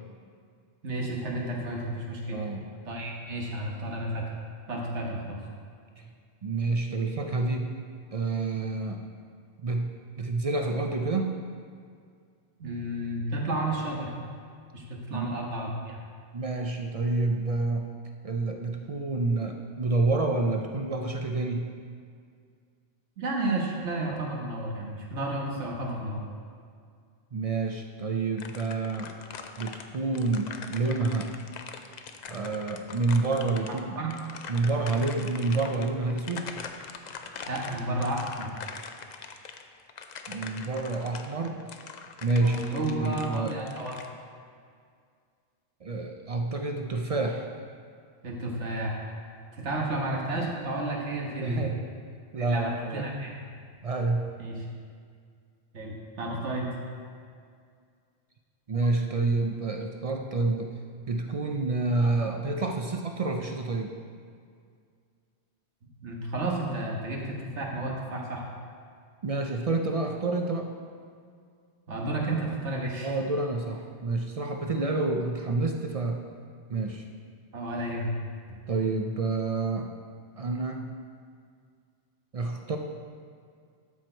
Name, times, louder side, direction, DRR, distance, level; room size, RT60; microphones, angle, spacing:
voice 1, 0.8-2.4 2.8-4.3 4.7-5.4 12.6-14.1 14.7-16.0 23.2-26.2 34.0-34.1 37.5-38.5 42.4-44.0 48.2-49.0 49.5-51.7 52.4-53.3 54.4-54.6 55.7-56.7 66.0-68.4 71.9-73.1 77.5-78.1, right 1 dB, 90° right, -1 dB, 1.6 m, -32 dB
voice 2, 2.3-2.7 6.4-7.7 8.1-9.0 9.6-9.9 10.2-11.3 15.1-15.3 16.3-17.9 18.2-21.7 27.3-29.1 29.6-31.3 32.3-34.0 34.5-36.6 40.3-41.6 42.2-43.6 45.8-47.5 51.4-51.9 52.3-53.0 53.8-54.2 58.7-60.7 61.1-63.9 69.2-70.8 73.0-76.2 76.7-77.1 78.7-79.9 80.4-80.9 82.3-82.8, right 3 dB, 50° right, 3 dB, 0.4 m, -28 dB
sound 1, 28.4-44.0, left 5 dB, 55° left, 0.5 m, -42 dB
12.5 x 4.5 x 4.4 m, 2.2 s
omnidirectional pair, 1.1 m